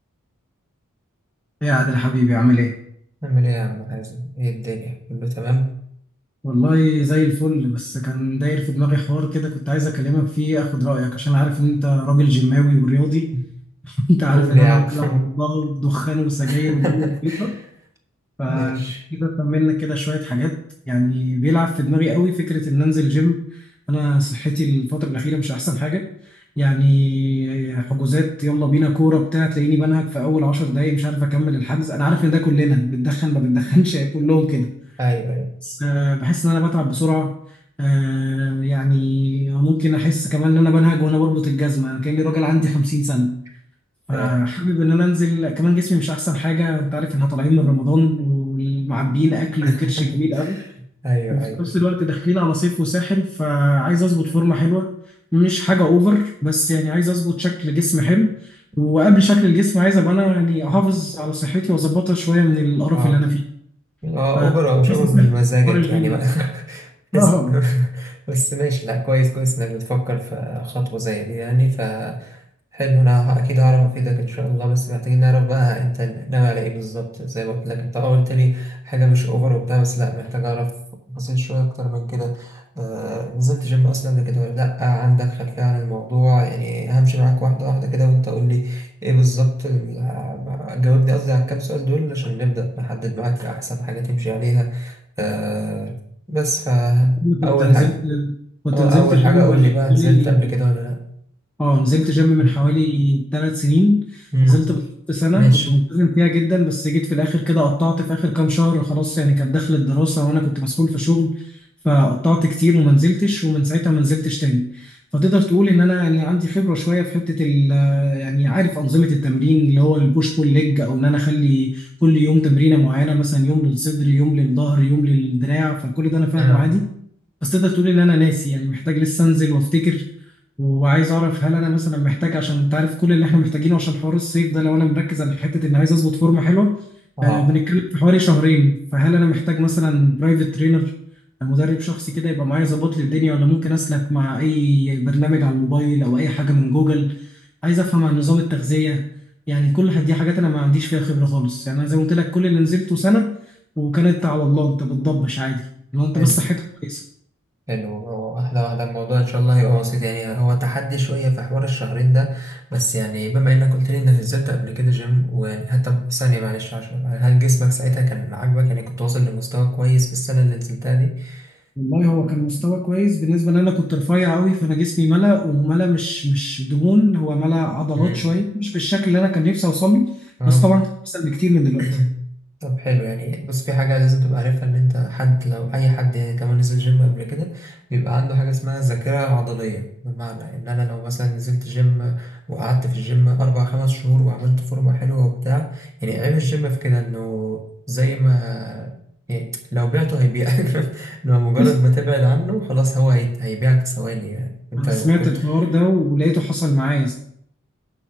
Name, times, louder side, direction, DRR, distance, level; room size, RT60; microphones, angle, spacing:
voice 1, 1.6-2.7 6.4-13.3 13.9-17.1 17.4-17.5 18.4-18.8 19.1-20.5 20.9-26.0 26.3-34.7 35.6-37.3 37.8-43.3 44.1-50.6 51.3-54.9 55.3-63.4 64.3-64.5 64.9-65.3 65.7-66.3 67.1-67.5 97.2-98.3 98.6-100.5 101.6-104.8 105.1-111.5 111.8-126.8 127.4-130.0 130.6-136.7 137.2-140.9 141.4-147.1 147.6-149.0 149.5-153.3 153.8-155.6 155.9-157.0 171.8-180.1 180.5-181.9 201.6-201.7 204.8-207.1, left 1 dB, 5° left, 0 dB, 0.8 m, -18 dB
voice 2, 3.2-5.7 13.3-13.4 14.3-15.3 16.4-17.5 18.5-19.0 35.0-35.5 43.3-43.4 44.1-44.4 49.6-50.5 51.0-51.6 60.7-60.8 62.9-63.2 64.0-72.4 72.7-80.7 81.1-96.0 96.3-97.9 98.7-101.0 102.4-102.6 104.3-104.6 105.3-105.7 126.4-126.7 137.2-137.4 156.1-156.4 157.7-171.5 177.9-178.2 180.4-180.7 181.8-182.1 182.6-197.6 197.9-198.9 199.3-199.5 199.7-205.3, right 1 dB, 15° right, 2 dB, 1.5 m, -19 dB
10.5 x 4.6 x 6.2 m, 0.68 s
head